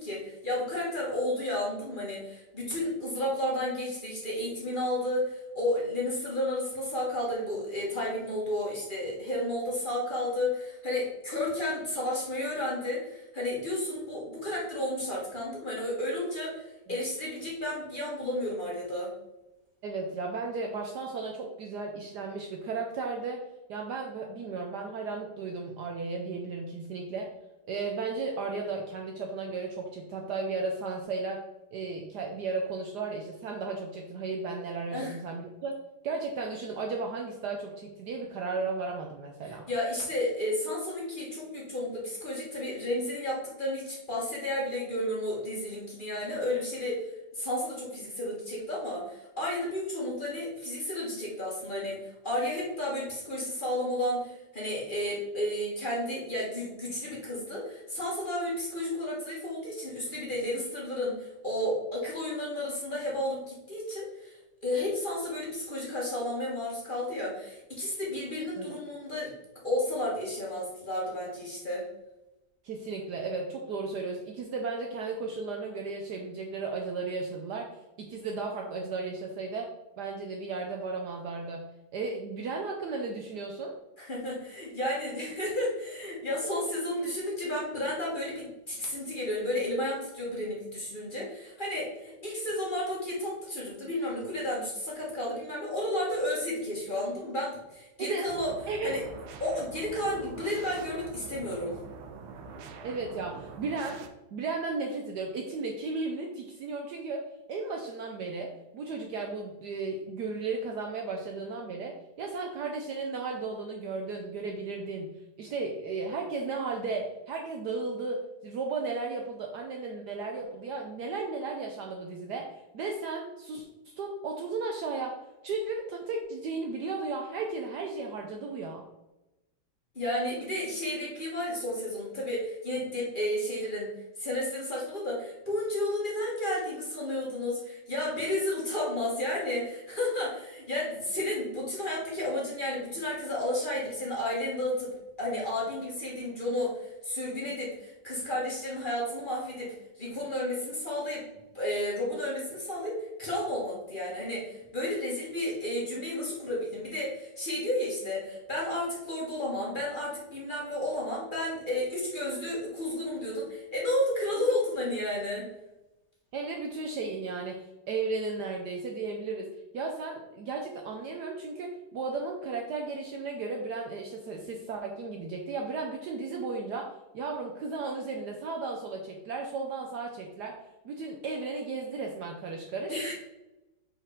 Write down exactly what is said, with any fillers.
ki ya bu karakter oldu ya, anladın mı? Hani bütün ızdıraplardan geçti, işte eğitimini aldı, o Lannister'ların arasında sağ kaldı, hani bu e, Tywin'in olduğu işte Harrenhal'da sağ kaldı, hani körken savaşmayı öğrendi. Hani diyorsun bu, bu karakter olmuş artık, anladın mı? Hani öyle olunca eleştirebilecek ben bir yan bulamıyorum Arya'da. Evet ya, bence baştan sona çok güzel işlenmiş bir karakterde. Ya ben b- bilmiyorum, ben hayranlık duydum Arya'ya diyebilirim kesinlikle. Ee, bence Arya da kendi çapına göre çok çekti. Hatta bir ara Sansa'yla e, ke- bir ara konuştular ya, işte sen daha çok çektin. Hayır, ben neler yaşadım sen biliyorsun. Gerçekten düşündüm, acaba hangisi daha çok çekti diye bir karara varamadım mesela. Ya işte e, Sansa'nınki çok büyük çoğunlukla psikolojik, tabii Remzi'nin yaptıklarını hiç bahse değer bile görmüyorum o dizilinkini yani. Öyle bir şeyde Sansa da çok fiziksel acı çekti ama Arya da büyük çoğunlukla hani fiziksel acı çekti aslında. Hani Arya hep daha böyle psikolojisi sağlam olan, hani e, e, kendi yani gü- güçlü bir kızdı. Sansa daha böyle psikolojik olarak zayıf olduğu için, üstte bir de Lannister'ların o akıl oyunlarının arasında heba olup gittiği için e, hep Sansa böyle psikolojik aşağılanmaya maruz kaldı ya. İkisi de birbirinin Evet. durumunda olsalardı yaşayamazlardı bence işte. Kesinlikle, evet, çok doğru söylüyorsun. İkisi de bence kendi koşullarına göre yaşayabilecekleri acıları yaşadılar. İkisi de daha farklı acılar yaşasaydı bence de bir yerde varamazlardı. E, Biren hakkında ne düşünüyorsun? Yani ya son sezonu düşündükçe ben Bran'dan böyle bir tiksinti geliyor. Böyle elim ayağım tutuyor Bran'i düşününce. Hani ilk sezonlarda okey tatlı çocuktu, bilmem ne, kuleden düştü, sakat kaldı, bilmem ne. Oralarda ölseydi keşke, anladın mı? Ben Bir geri kalan de o hani evet. o geri kalan Bran'i ben görmek istemiyorum. Evet ya. Biren, Biren'den nefret ediyorum. Etimle kemiğimle tiksiniyorum. Çünkü en başından beri bu çocuk, yani bu e, görüleri kazanmaya başladığından beri, ya sen kardeşlerinin ne halde olduğunu gördün, görebilirdin. İşte e, herkes ne halde, herkes dağıldı. Rob'a neler yapıldı, annene neler yapıldı. Ya neler neler yaşandı bu dizide. Ve sen sus, stop, oturdun aşağıya. Çünkü tek gideceğini biliyordu ya. Herkes her şeyi harcadı bu ya. Yani bir de şey repliği var ya son sezonun, tabii yine de, e, şeylerin senaristlerin saçmalığı da, bunca yolu neden geldiğimi sanıyordunuz? Ya Berezil utanmaz yani. Ya senin bütün hayattaki amacın, yani bütün herkese alaşağı edip senin aileni dağıtıp hani abin gibi sevdiğin Jon'u sürgün edip kız kardeşlerin hayatını mahvedip Rico'nun ölmesini sağlayıp e, Rob'un ölmesini sağlayıp kral mı olmaktı yani? Hani böyle rezil bir e, cümleyi nasıl kurabildin? Bir de şey diyor ya işte, ben artık lord olamam, ben artık bilmem ne olamam, ben e, üç gözlü kuzgunum diyordun. E ne oldu, kral oldun hani yani. Hem de bütün şeyin, yani evrenin neredeyse diyebiliriz. Ya sen gerçekten anlayamıyorum, çünkü bu adamın karakter gelişimine göre Bran e, işte se- sessiz sakin gidecekti. Ya Bran bütün dizi boyunca yavrum kızağın üzerinde sağdan sola çektiler, soldan sağa çektiler. Bütün evreni gezdi resmen karış karış.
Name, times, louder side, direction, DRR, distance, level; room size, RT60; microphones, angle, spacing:
voice 1, 0.0-16.6 16.9-19.1 34.9-35.2 39.7-64.4 64.6-69.3 69.6-71.8 84.0-98.5 98.8-99.0 99.4-101.8 129.9-133.9 134.2-144.9 145.2-151.2 151.5-152.9 153.2-165.5 182.9-183.1, left 1 dB, 25° left, -5 dB, 1.5 m, -32 dB
voice 2, 19.8-23.4 23.7-27.3 27.7-31.4 31.7-35.8 36.0-39.7 68.6-68.7 72.6-77.7 78.0-79.7 80.0-81.6 81.9-83.7 86.5-86.6 98.0-98.3 98.7-98.9 102.8-104.0 104.3-107.2 107.5-125.2 125.4-128.8 162.3-162.4 164.4-164.5 166.3-169.5 169.7-180.6 180.8-182.9, right 4 dB, 65° right, 2 dB, 1.1 m, -35 dB
sound 1, 98.3-104.1, right 5 dB, 85° right, 1.5 m, -45 dB
4.8 x 4.4 x 5.1 m, 0.98 s
omnidirectional pair, 2.2 m